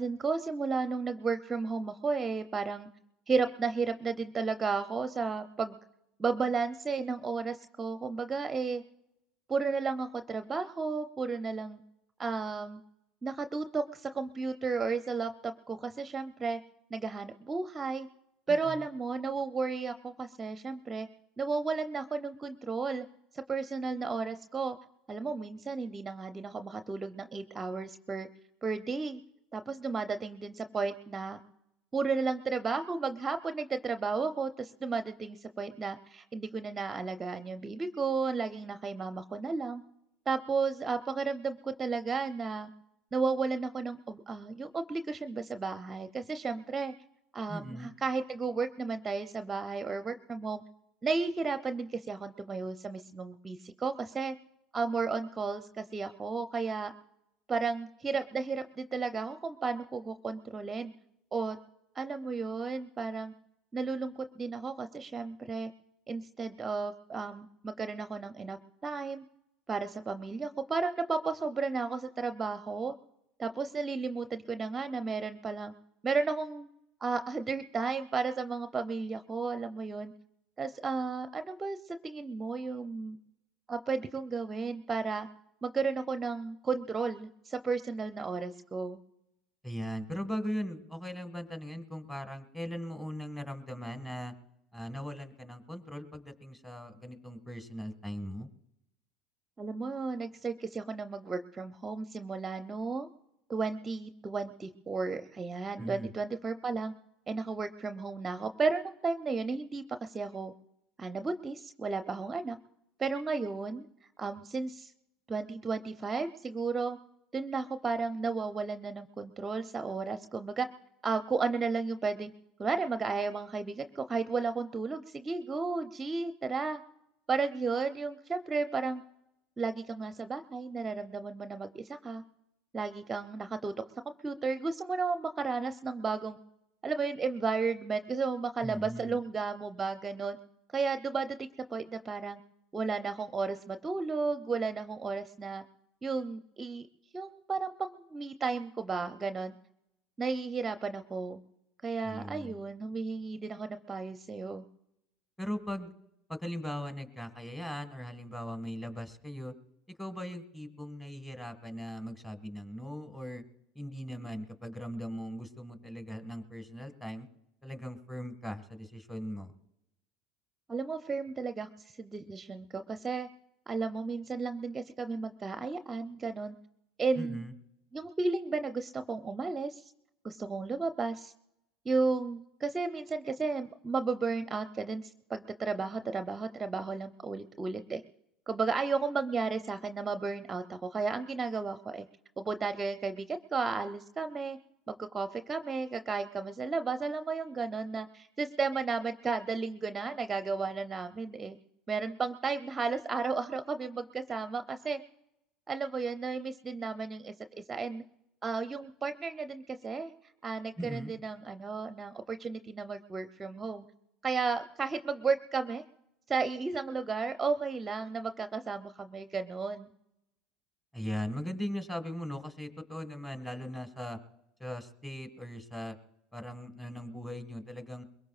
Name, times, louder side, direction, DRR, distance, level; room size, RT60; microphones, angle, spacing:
voice 1, 0.0-2.9 3.3-5.8 6.2-8.8 9.5-11.8 12.2-12.8 13.2-16.6 16.9-18.1 18.5-21.1 21.4-23.1 23.3-24.8 25.1-28.3 28.6-29.2 29.5-31.4 31.9-39.8 40.3-42.7 43.1-46.9 47.3-50.6 51.0-54.4 54.7-56.9 57.5-60.9 61.3-61.6 61.9-63.3 63.7-65.7 66.1-69.2 69.7-72.9 73.4-75.7 76.0-76.7 77.0-80.1 80.6-83.2 83.7-85.3 85.6-89.0 99.6-103.1 103.5-106.9 107.3-110.5 111.0-112.6 113.0-113.9 114.2-114.9 115.3-117.0 117.3-120.7 121.0-122.3 122.6-126.8 127.3-129.0 129.6-132.2 132.7-133.7 134.1-136.4 136.8-140.4 140.7-142.4 142.7-145.6 146.0-146.9 147.1-149.5 150.2-151.4 151.8-154.6 170.7-171.7 172.0-173.3 173.7-176.6 177.0-177.5 177.9-179.9 180.2-181.3 181.8-188.0 188.5-192.1 192.4-194.6 194.9-201.6 201.9-205.0 205.7-207.3 207.7-208.0 208.4-210.1 210.4-213.9 214.2-215.8 216.3-219.9, right 4 dB, 25° right, 9 dB, 0.6 m, -33 dB
voice 2, 18.5-18.8 47.5-47.9 89.6-94.3 94.7-98.5 105.8-106.1 138.6-139.2 152.0-152.6 155.4-155.9 156.3-159.5 160.0-163.4 163.8-167.3 167.6-169.5 177.2-177.5 210.8-211.1 220.9-224.2 224.6-226.0 226.3-228.0, equal, 10° left, 8 dB, 1.7 m, -39 dB
22.0 x 22.0 x 2.4 m, 0.86 s
figure-of-eight pair, 70°, 0 cm